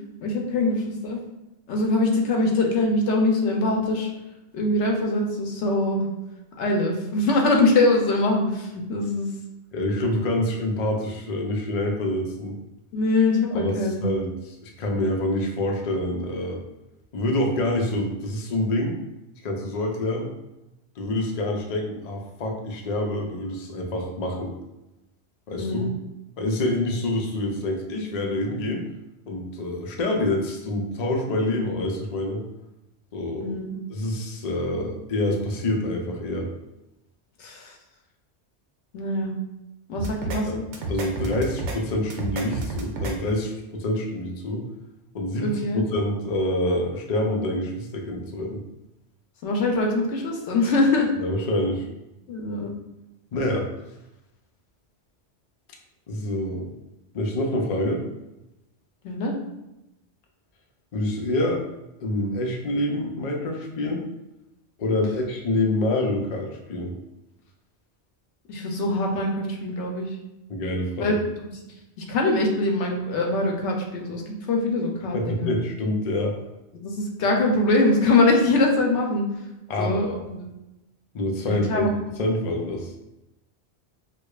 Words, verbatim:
Aber ich habe keine Geschwister. Also kann ich, kann, ich, kann ich mich da auch nicht so empathisch irgendwie reinversetzen. So, I live. Okay, was soll ich machen? Das ist... Ja, ich glaube, du kannst dich empathisch nicht viel reinversetzen. Nee, ich habe auch keine. Halt, ich kann mir einfach nicht vorstellen, äh, würde auch gar nicht so, das ist so ein Ding, ich kann es dir so erklären, du würdest gar nicht denken, ah fuck, ich sterbe, du würdest es einfach machen. Weißt mhm. du? Weil es ist ja nicht so, dass du jetzt denkst, ich werde hingehen und äh, sterbe jetzt und tausche mein Leben aus. Ich meine, so, mhm. es ist äh, eher, es passiert einfach eher. Naja, was sagt was? Also dreißig Prozent stimmen die nicht zu, dreißig Prozent stimmen die zu und siebzig Prozent okay. äh, sterben, um dein Geschwisterkind zu retten. Das ist wahrscheinlich Leute mit Geschwistern. Ja, wahrscheinlich. Ja. Naja. So, möchtest du noch eine Frage? Ja, ne? Würdest du eher im echten Leben Minecraft spielen oder im echten Leben Mario Kart spielen? Ich würde so hart Minecraft spielen, glaube ich. Eine geile Frage. Weil ich kann im echten Leben Mario Kart spielen, so. Es gibt voll viele so Karten. Stimmt, ja. Das ist gar kein Problem, das kann man echt jederzeit machen. Aber so. Nur zwei Prozent war das.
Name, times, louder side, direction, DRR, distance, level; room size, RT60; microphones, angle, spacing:
voice 1, 0.2-1.2 1.7-4.1 4.5-6.1 6.6-9.3 12.9-14.1 25.5-25.9 33.4-33.8 37.4-37.8 38.9-39.3 39.9-40.6 45.4-45.8 49.4-51.1 52.3-52.7 59.0-59.4 68.5-70.1 71.0-71.6 72.0-75.6 76.7-79.2 79.8-80.5 81.4-81.9, left 2 dB, 85° left, 1 dB, 0.9 m, -23 dB
voice 2, 9.7-12.6 13.5-14.3 14.6-16.6 17.1-19.0 19.4-20.3 21.0-24.5 25.5-25.9 26.4-28.8 29.3-32.4 33.1-33.5 33.9-36.5 40.5-40.6 40.9-44.6 45.1-45.5 45.7-48.6 51.2-51.9 53.3-53.7 56.1-56.7 57.1-58.0 60.9-61.6 62.0-64.0 64.8-66.9 70.5-71.1 75.1-76.4 79.7-80.2 81.1-81.9 82.2-82.9, left 1 dB, 50° left, 1 dB, 0.5 m, -26 dB
sound 1, 40.0-40.4 40.7-41.8 42.1-43.1, right 3 dB, 85° right, 0.9 m, -30 dB
4.8 x 2.2 x 2.3 m, 0.93 s
omnidirectional pair, 1.2 m